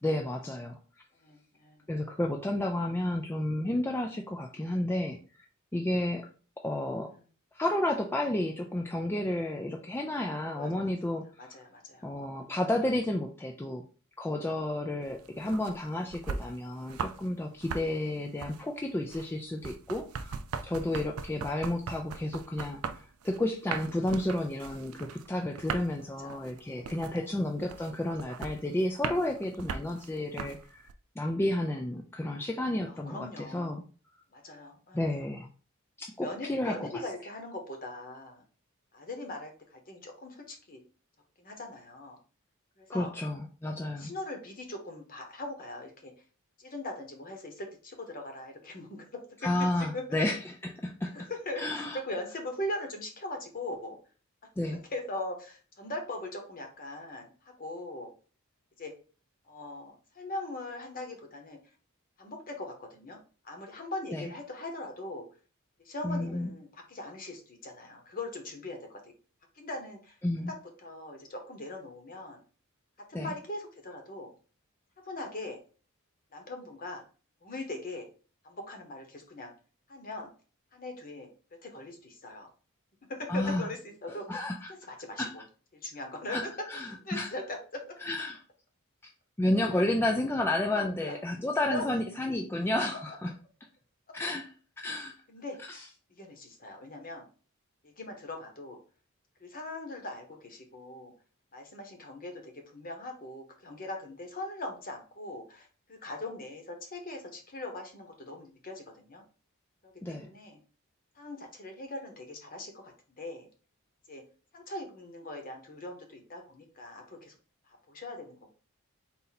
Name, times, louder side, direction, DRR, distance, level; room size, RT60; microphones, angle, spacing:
voice 1, 0.0-0.8 1.9-5.2 5.7-6.3 6.6-7.1 7.5-11.5 12.0-13.8 14.2-20.4 20.6-30.8 31.2-33.8 34.9-35.5 36.0-36.8 42.9-44.1 49.4-51.1 51.6-52.0 54.6-54.8 64.1-64.3 66.0-66.5 70.2-70.5 73.1-73.3 83.3-83.7 84.3-84.7 85.2-85.3 86.3-87.3 88.0-88.4 89.4-93.3 94.1-94.5 94.8-95.2 95.7-95.8 110.0-110.3, left 1 dB, 10° left, 2 dB, 0.3 m, -31 dB
voice 2, 1.2-1.9 7.1-7.2 10.5-10.9 11.4-12.6 26.2-26.3 26.6-27.3 32.9-33.8 34.3-35.3 36.2-38.4 38.9-40.8 41.4-42.2 42.8-43.1 44.0-46.1 46.6-49.0 49.4-50.0 51.1-54.0 54.7-58.1 58.8-58.9 59.5-61.6 62.2-63.2 63.4-65.3 65.8-69.1 69.5-70.5 70.8-72.4 73.1-74.3 75.0-75.6 76.3-77.0 77.4-78.1 78.4-79.5 79.9-80.3 80.7-82.5 83.1-84.2 84.9-85.4 85.7-86.5 86.9-87.9 90.7-91.2 91.7-91.8 95.3-95.6 96.1-97.2 97.8-98.8 99.4-101.1 101.5-109.2 109.8-110.6 111.1-113.5 114.1-114.2 114.5-117.3 117.7-118.5, left 1 dB, 40° left, 4 dB, 1.0 m, -41 dB
sound 1, 15.0-17.3 17.5-30.9, right 5 dB, 75° right, 0.4 m, -39 dB
4.2 x 2.7 x 3.9 m, 0.38 s
head